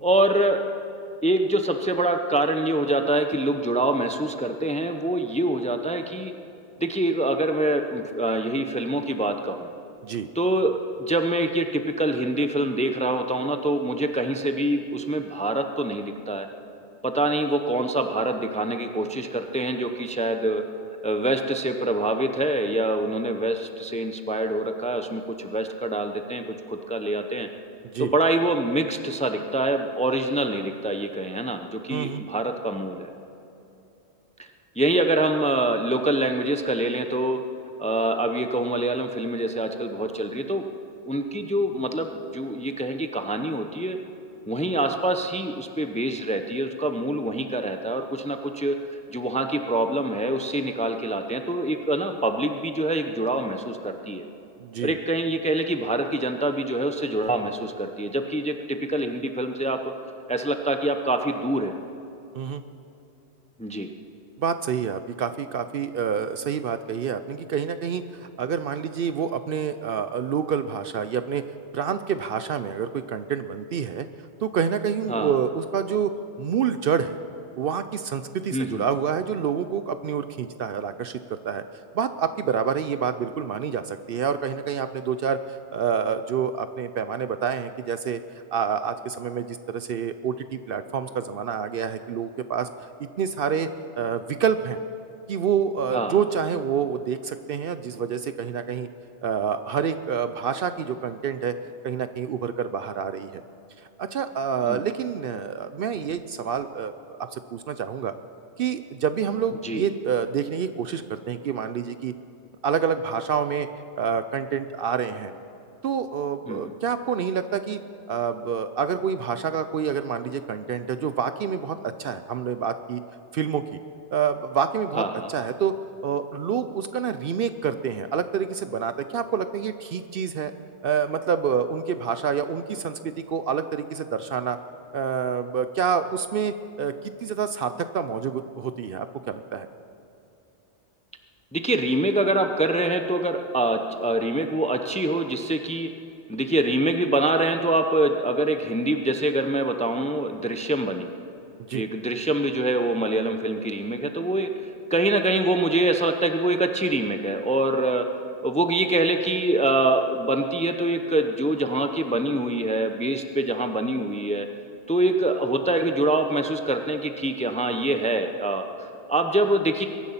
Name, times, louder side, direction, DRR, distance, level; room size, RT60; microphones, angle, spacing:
voice 1, 0.0-0.6 1.2-6.3 6.8-9.7 10.3-16.5 17.0-20.6 21.0-27.5 28.0-33.1 34.4-34.5 34.8-37.4 37.8-40.6 41.1-44.0 44.5-48.7 49.1-54.2 54.8-59.8 60.3-61.8 63.6-63.9 75.1-75.4 78.5-78.8 95.9-96.2 104.6-104.8 109.6-109.8 116.5-116.8 125.0-125.3 141.5-145.9 146.3-151.1 151.7-154.5 154.9-158.0 158.4-164.5 164.9-169.9, right 1 dB, 10° left, 7 dB, 0.5 m, -25 dB
voice 2, 31.9-32.2 54.6-55.0 62.3-62.6 64.4-71.4 71.7-74.1 74.4-77.1 77.6-81.6 81.9-88.2 88.5-92.7 93.0-93.7 94.0-94.8 95.3-98.9 99.2-101.5 101.8-103.4 104.0-108.1 108.6-112.1 112.6-113.7 114.0-115.3 115.8-117.8 118.1-123.0 123.3-123.8 124.1-125.7 126.0-130.5 130.8-134.6 134.9-139.7 151.6-151.8, right 7 dB, 60° right, 11 dB, 0.7 m, -27 dB
22.0 x 10.5 x 5.7 m, 2.8 s
omnidirectional pair, 1.2 m